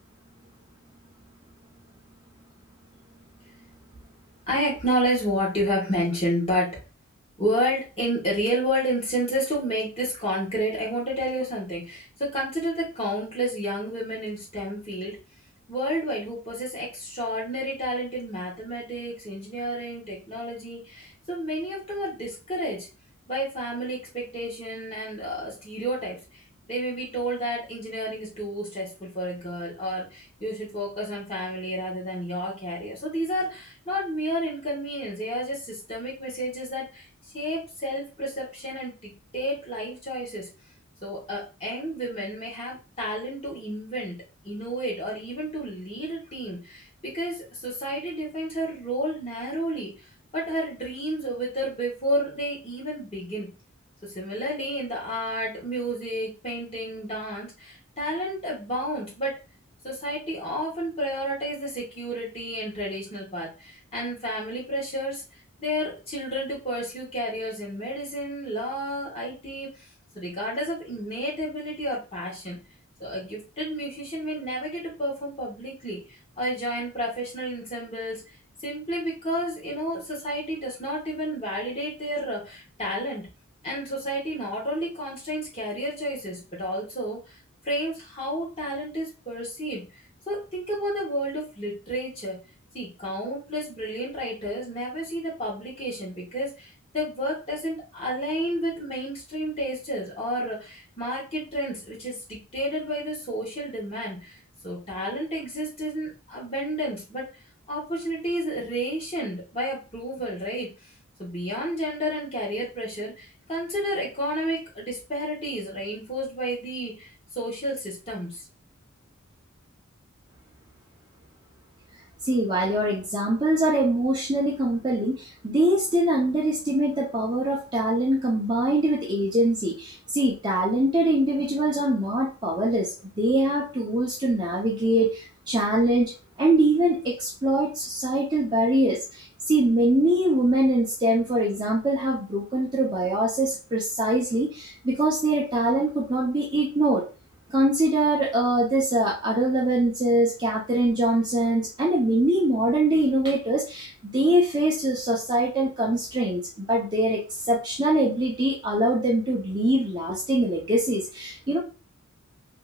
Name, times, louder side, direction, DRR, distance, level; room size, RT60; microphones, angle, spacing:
voice 1, 4.5-6.8 7.4-15.2 15.7-22.9 23.3-26.4 26.7-37.1 37.3-40.5 41.0-44.1 44.4-49.9 50.3-53.5 54.0-59.3 59.8-65.2 65.6-69.7 70.1-72.6 73.0-78.2 78.6-83.3 83.6-87.4 87.6-89.8 90.3-92.4 92.7-104.4 104.6-107.2 107.7-110.7 111.2-117.1 117.3-118.4, equal, 30° left, -5 dB, 1.4 m, -30 dB
voice 2, 122.2-136.1 136.4-147.0 147.5-161.6, right 1 dB, 20° right, -3 dB, 0.5 m, -23 dB
2.8 x 2.6 x 2.3 m, 0.32 s
head